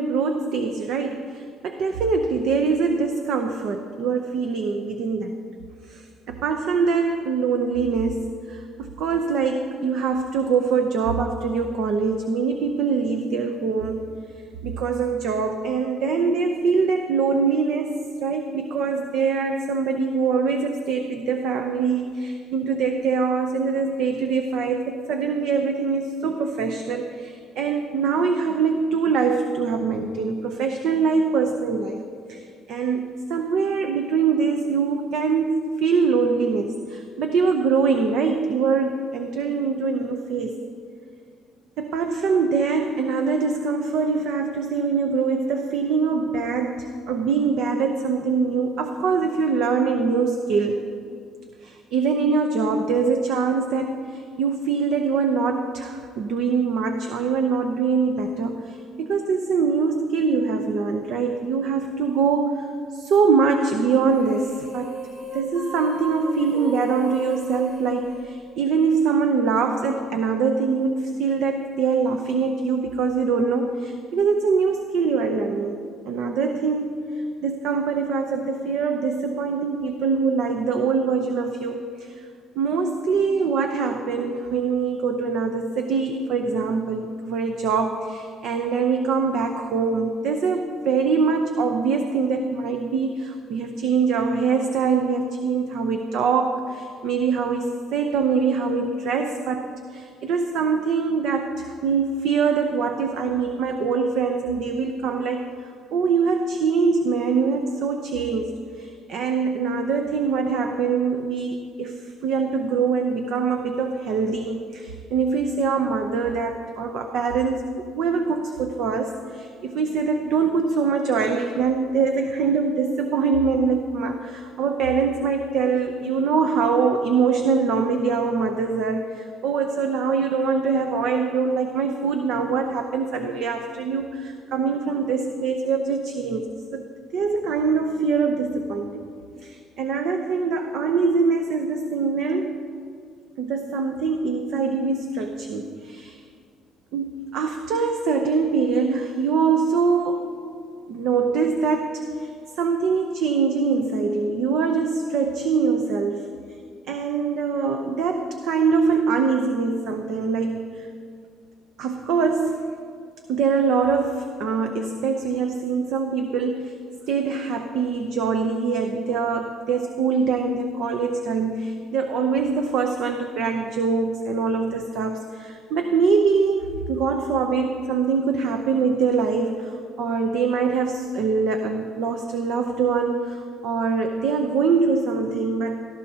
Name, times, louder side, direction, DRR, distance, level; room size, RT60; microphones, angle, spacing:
voice 1, 0.0-5.3 5.9-14.0 14.6-32.0 32.3-40.6 41.8-50.8 51.6-62.7 62.9-65.0 65.3-77.1 77.4-82.2 82.6-136.8 137.1-139.1 139.4-142.5 143.4-146.2 146.9-150.3 150.9-152.3 152.6-156.3 156.9-160.9 161.8-162.6 163.3-166.8 167.1-185.8, right 5 dB, 65° right, 5 dB, 0.7 m, -23 dB
sound 1, 64.1-68.8, right 2 dB, 45° right, 2.4 m, -35 dB
17.5 x 14.0 x 2.9 m, 2.3 s
cardioid pair, 155°, 0 cm